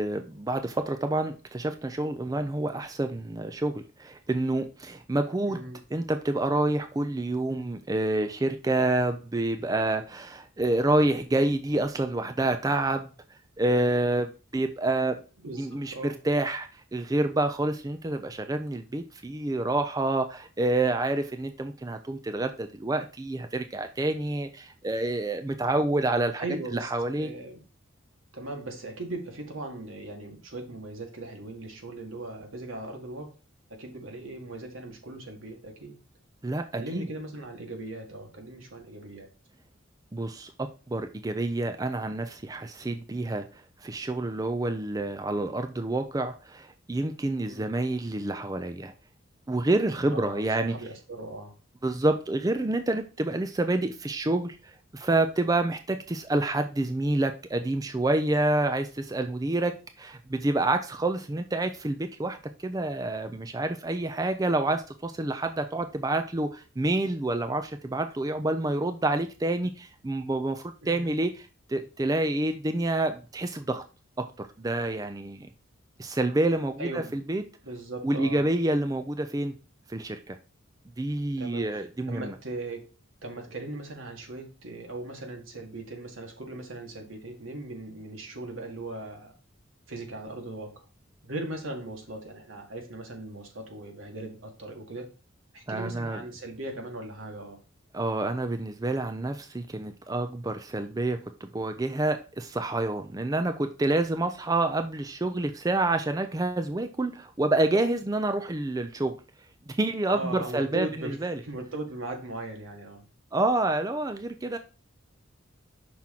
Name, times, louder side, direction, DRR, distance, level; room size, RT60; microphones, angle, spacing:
voice 1, 0.0-5.6 5.9-13.1 13.6-15.2 15.6-26.4 26.7-27.3 36.4-37.1 40.1-43.5 43.8-48.9 49.5-50.7 51.8-54.6 54.9-73.8 74.2-75.5 76.0-77.4 78.0-79.5 79.9-80.4 81.0-82.3 95.7-96.2 97.9-109.2 109.7-111.4 113.3-114.6, right 2 dB, 20° right, 7 dB, 0.4 m, -28 dB
voice 2, 5.5-5.8 15.4-16.2 26.4-27.6 28.3-33.3 33.7-36.0 36.7-39.3 47.5-47.7 50.1-51.5 70.8-71.1 76.8-77.2 77.6-78.5 81.4-82.9 83.2-89.3 89.9-90.8 91.2-95.1 95.5-97.6 110.1-111.2 111.4-113.1, right 2 dB, 80° right, 2 dB, 1.8 m, -38 dB
5.9 x 3.7 x 5.7 m, 0.34 s
head